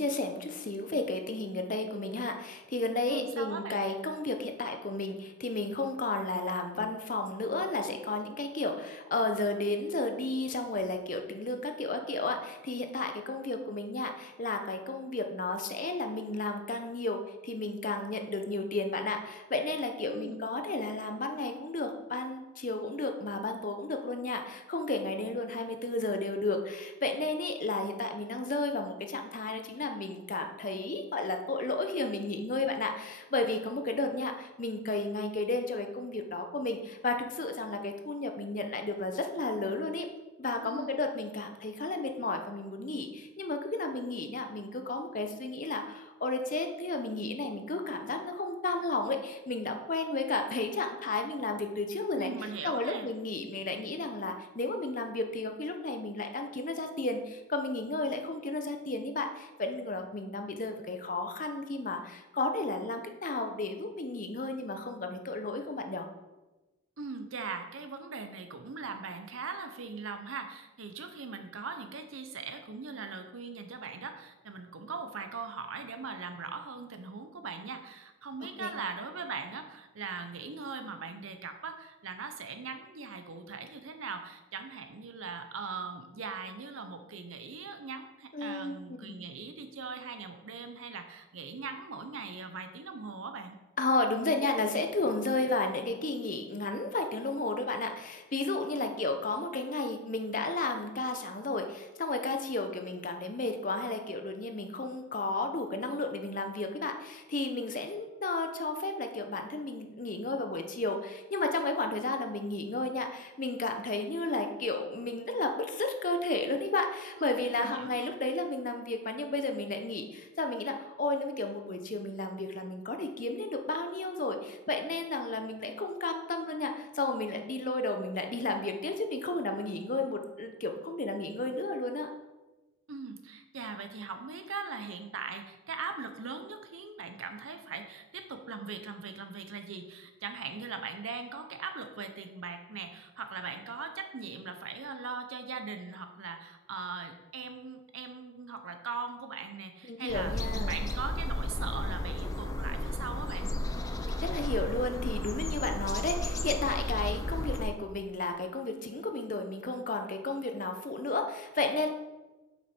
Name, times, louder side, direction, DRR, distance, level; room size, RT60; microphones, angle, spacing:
voice 1, 0.0-40.1 40.4-52.3 52.6-66.1 78.6-78.7 88.3-89.2 93.8-132.1 149.9-150.8 154.2-161.9, left 2 dB, 40° left, 6 dB, 0.7 m, -33 dB
voice 2, 3.1-3.9 20.1-20.4 40.6-40.9 52.1-53.1 67.0-93.6 98.7-98.9 117.2-118.1 132.9-153.5, right 5 dB, 90° right, 7 dB, 0.8 m, -40 dB
sound 1, 150.1-157.7, left 1 dB, 15° left, 0.4 m, -33 dB
7.4 x 6.3 x 4.4 m, 1.1 s
head